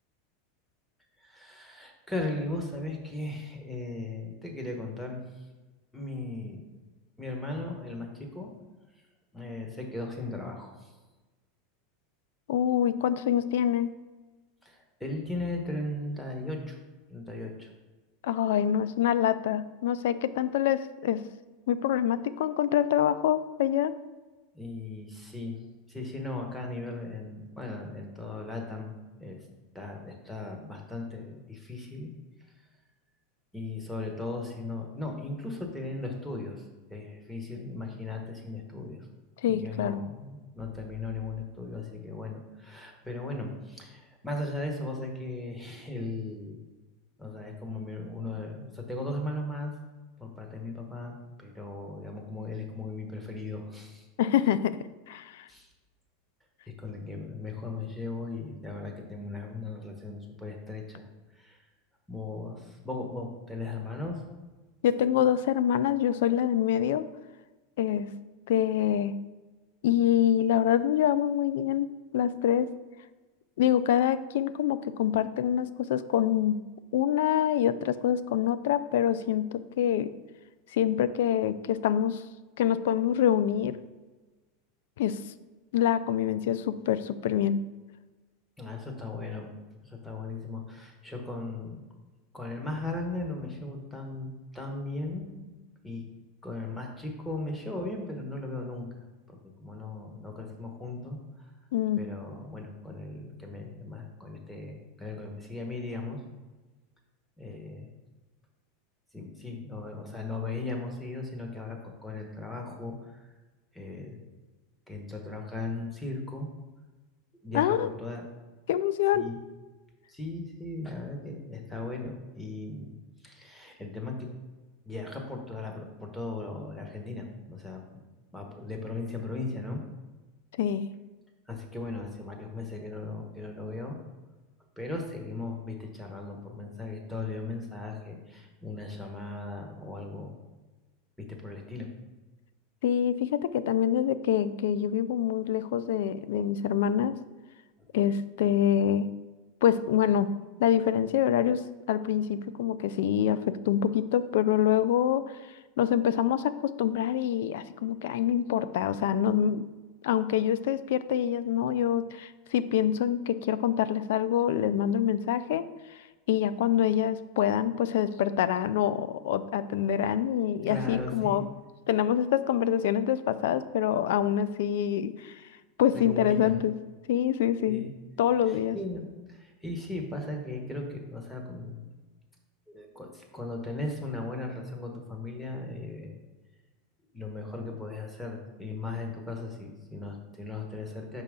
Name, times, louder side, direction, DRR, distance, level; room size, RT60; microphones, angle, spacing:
voice 1, 1.2-5.4 5.9-6.6 7.2-8.5 9.3-10.9 14.6-16.8 17.1-17.7 24.5-25.6 25.9-28.9 29.2-29.4 29.7-32.1 33.5-36.6 36.9-39.1 39.4-46.6 47.2-49.7 50.2-54.1 55.5-55.7 56.8-61.1 61.3-61.6 62.1-64.2 88.6-89.5 89.8-91.8 92.3-95.4 95.8-96.0 96.4-98.9 99.3-101.5 102.0-106.2 107.4-107.9 109.1-113.3 113.7-114.3 114.9-116.5 117.4-118.3 119.1-119.4 120.1-122.9 123.2-124.3 124.8-128.0 128.3-129.8 131.5-134.0 134.8-140.4 141.2-141.9 170.7-171.4 175.9-176.6 177.7-177.9 178.5-181.9 182.7-186.2 187.1-191.2, left 2 dB, 5° left, 1 dB, 1.3 m, -37 dB
voice 2, 12.5-13.9 18.2-21.2 21.7-23.9 39.4-40.0 54.2-54.8 55.1-55.5 64.8-67.1 67.8-68.1 68.5-69.2 69.8-71.9 72.1-72.7 73.6-76.6 76.9-80.1 80.7-82.2 82.6-83.8 85.0-85.2 85.7-87.6 101.7-102.0 117.5-117.9 118.7-119.3 130.6-130.9 142.8-147.1 147.9-149.1 149.6-150.3 150.6-155.4 155.8-159.6 160.0-165.6 166.3-171.5 171.9-175.4 175.8-176.7 177.1-177.8 178.2-178.8, left 10 dB, 75° left, 14 dB, 0.3 m, -26 dB
5.6 x 4.8 x 3.7 m, 1.2 s
hypercardioid pair, 110°, 0 cm